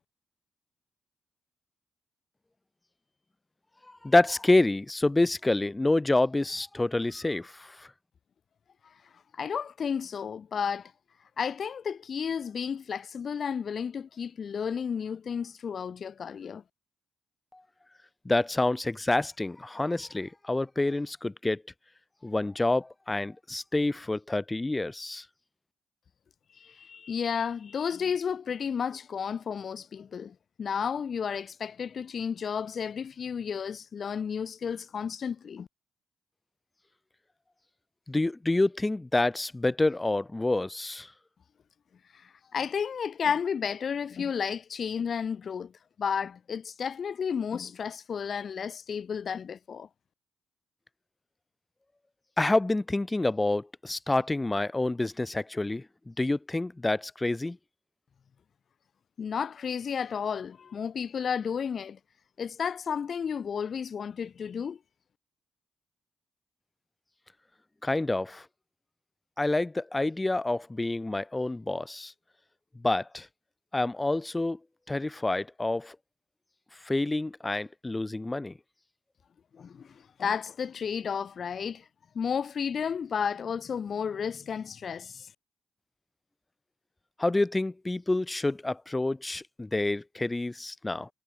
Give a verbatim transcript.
That's scary. So basically, no job is totally safe. I don't think so, but I think the key is being flexible and willing to keep learning new things throughout your career. That sounds exhausting. Honestly, our parents could get one job and stay for thirty years. Yeah, those days were pretty much gone for most people. Now you are expected to change jobs every few years, learn new skills constantly. Do you, do you think that's better or worse? I think it can be better if you like change and growth, but it's definitely more stressful and less stable than before. I have been thinking about starting my own business actually. Do you think that's crazy? Not crazy at all. More people are doing it. Is that something you've always wanted to do? Kind of. I like the idea of being my own boss, but I am also terrified of failing and losing money. That's the trade off, right? More freedom, but also more risk and stress. How do you think people should approach their careers now?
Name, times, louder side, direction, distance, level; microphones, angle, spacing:
voice 1, 4.0-7.7 18.3-21.6 22.2-25.2 38.1-41.1 52.4-55.8 56.2-57.6 67.8-68.4 69.4-72.1 72.8-73.3 73.7-74.6 74.9-76.0 76.9-78.5 87.2-91.1, left 2 dB, 20° left, 4.2 m, -27 dB
voice 2, 9.3-10.9 11.4-16.6 26.5-35.7 42.1-45.7 46.0-49.9 59.2-62.0 62.4-64.8 79.5-81.9 82.1-85.3, left 7 dB, 55° left, 2.5 m, -32 dB
supercardioid pair, 50°, 0 cm